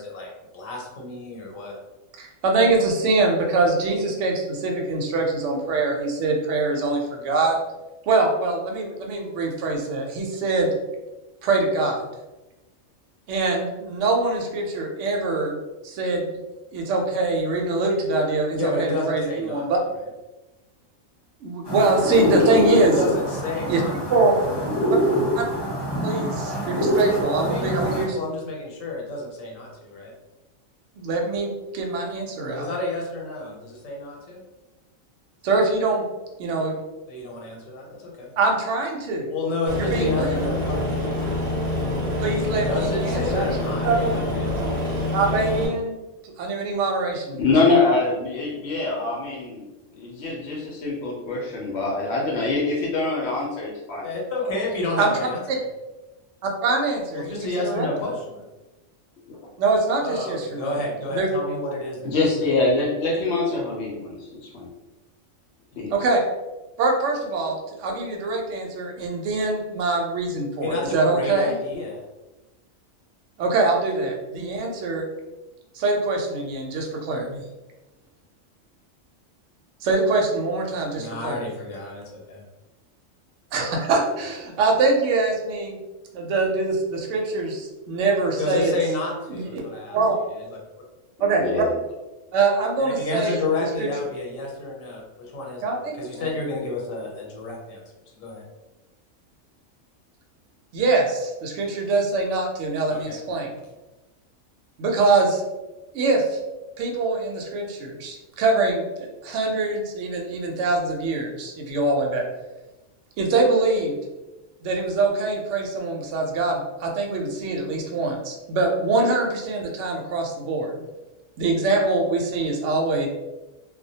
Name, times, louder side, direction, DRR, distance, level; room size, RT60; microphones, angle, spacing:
voice 1, 0.0-1.8 18.5-19.7 19.9-20.0 22.7-23.9 27.2-30.1 32.4-34.4 37.1-38.3 39.3-41.0 42.6-44.8 54.0-55.7 57.1-58.5 60.0-62.1 70.6-72.0 80.7-82.4 88.4-90.0 90.3-90.6 92.8-97.8 98.1-98.4 102.9-103.2, left 2 dB, 85° left, -1 dB, 1.1 m, -30 dB
voice 2, 2.2-7.6 8.1-10.7 11.4-12.0 13.3-15.6 15.8-16.4 16.7-19.8 21.4-23.0 23.7-23.8 24.1-24.4 24.9-25.0 25.4-25.5 26.0-28.1 30.9-32.7 35.4-36.0 36.4-36.8 38.4-39.3 39.8-40.5 42.2-43.5 43.8-44.1 45.1-47.4 55.0-55.1 56.4-57.9 59.6-60.7 61.1-61.3 65.9-66.2 66.8-71.5 73.4-75.1 75.7-77.4 79.8-81.4 83.5-85.8 86.1-88.7 89.3-89.6 89.9-90.2 91.2-91.6 92.3-93.4 93.8-93.9 95.6-95.9 100.7-103.5 104.8-105.4 105.9-106.4 106.8-112.2 113.2-114.0 114.6-120.8 121.4-123.1, right 3 dB, 70° right, 1 dB, 0.9 m, -23 dB
sound 1, 21.6-28.0, equal, 30° left, 0.5 m, -24 dB
Aircraft, 39.7-45.7, left 1 dB, 30° right, 0.6 m, -26 dB
voice 3, 47.4-49.7 50.0-54.1 59.3-59.4 62.0-64.7 65.8-65.9 91.4-91.7, left 3 dB, 65° left, -2 dB, 0.8 m, -24 dB
2.2 x 2.1 x 2.7 m, 1.1 s
omnidirectional pair, 1.4 m